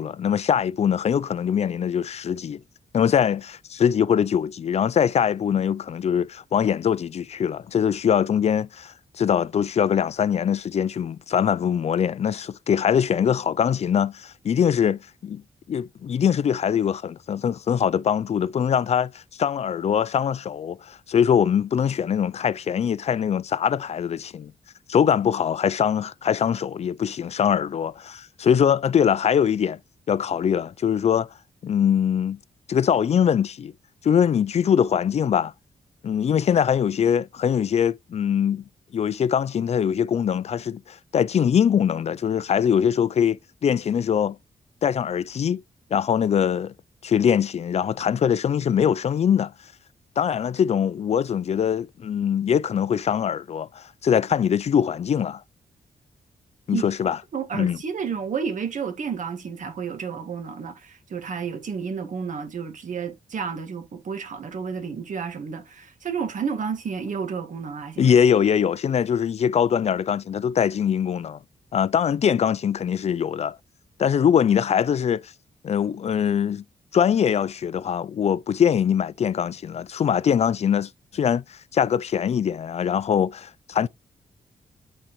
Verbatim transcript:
了，那么下一步呢，很有可能就面临的就是十级，那么在十级或者九级，然后再下一步呢，有可能就是往演奏级去去了，这是需要中间知道都需要个两三年的时间去反反复复磨练。那是给孩子选一个好钢琴呢，一定是一一定是对孩子有个很很很很好的帮助的，不能让他伤了耳朵伤了手。所以说我们不能选那种太便宜太那种杂的牌子的琴，手感不好还伤还伤手也不行，伤耳朵。所以说啊，对了，还有一点要考虑了，就是说嗯这个噪音问题，就是说你居住的环境吧，嗯因为现在还有些很有一些嗯有一些钢琴它有一些功能它是带静音功能的，就是孩子有些时候可以练琴的时候戴上耳机，然后那个去练琴，然后弹出来的声音是没有声音的。当然了，这种我总觉得嗯也可能会伤耳朵，这得看你的居住环境了，你说是吧？这种耳机的这种、嗯、我以为只有电钢琴才会有这个功能呢，就是它有静音的功能，就是直接这样的就不不会吵到周围的邻居啊什么的。像这种传统钢琴也有这个功能啊？也有也有，现在就是一些高端点的钢琴它都带静音功能啊。当然电钢琴肯定是有的，但是如果你的孩子是呃呃专业要学的话，我不建议你买电钢琴了。数码电钢琴呢，虽然价格便宜一点啊，然后弹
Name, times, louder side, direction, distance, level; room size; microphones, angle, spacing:
voice 1, 0.0-2.6 2.9-15.4 15.7-24.5 24.9-29.8 30.1-31.3 31.6-32.4 32.7-33.7 34.0-35.5 36.0-38.6 38.9-44.4 44.8-45.6 45.9-46.7 47.0-49.5 50.2-55.4 56.7-57.2 57.5-57.8 68.0-71.4 71.7-73.6 74.0-75.3 75.6-76.6 76.9-83.9, left 8 dB, 50° left, 0.4 m, -22 dB
voice 2, 57.3-68.1, right 6 dB, 60° right, 1.7 m, -31 dB
9.1 x 4.3 x 3.1 m
cardioid pair, 100°, 14 cm